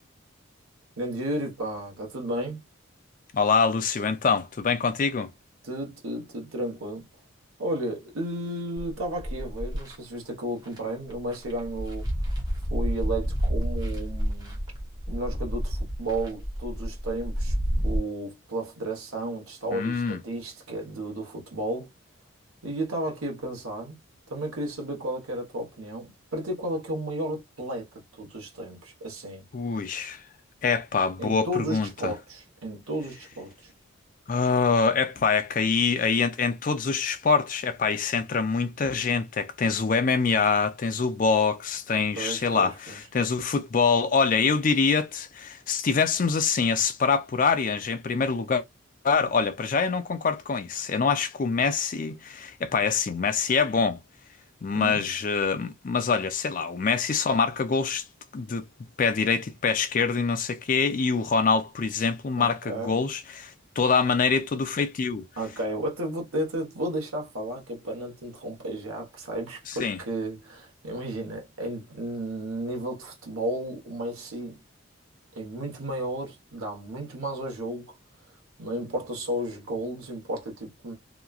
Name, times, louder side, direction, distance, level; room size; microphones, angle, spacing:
voice 1, 1.0-2.6 5.6-7.0 7.6-12.1 12.7-14.6 15.1-17.6 17.8-21.9 22.6-24.0 24.3-29.4 31.2-33.7 42.2-43.0 54.7-55.0 62.4-63.0 65.4-74.6 75.3-77.9 78.6-80.9, right 1 dB, 90° right, 1.1 m, -33 dB
voice 2, 3.3-5.3 19.7-20.2 29.5-30.2 30.6-32.1 34.3-48.6 49.0-54.0 54.6-58.1 58.3-58.6 59.0-65.3 69.7-70.0, left 5 dB, 40° left, 0.4 m, -25 dB
sound 1, 8.8-9.9 10.6-10.8 11.1-18.0, equal, 20° right, 0.8 m, -29 dB
2.9 x 2.3 x 2.3 m
head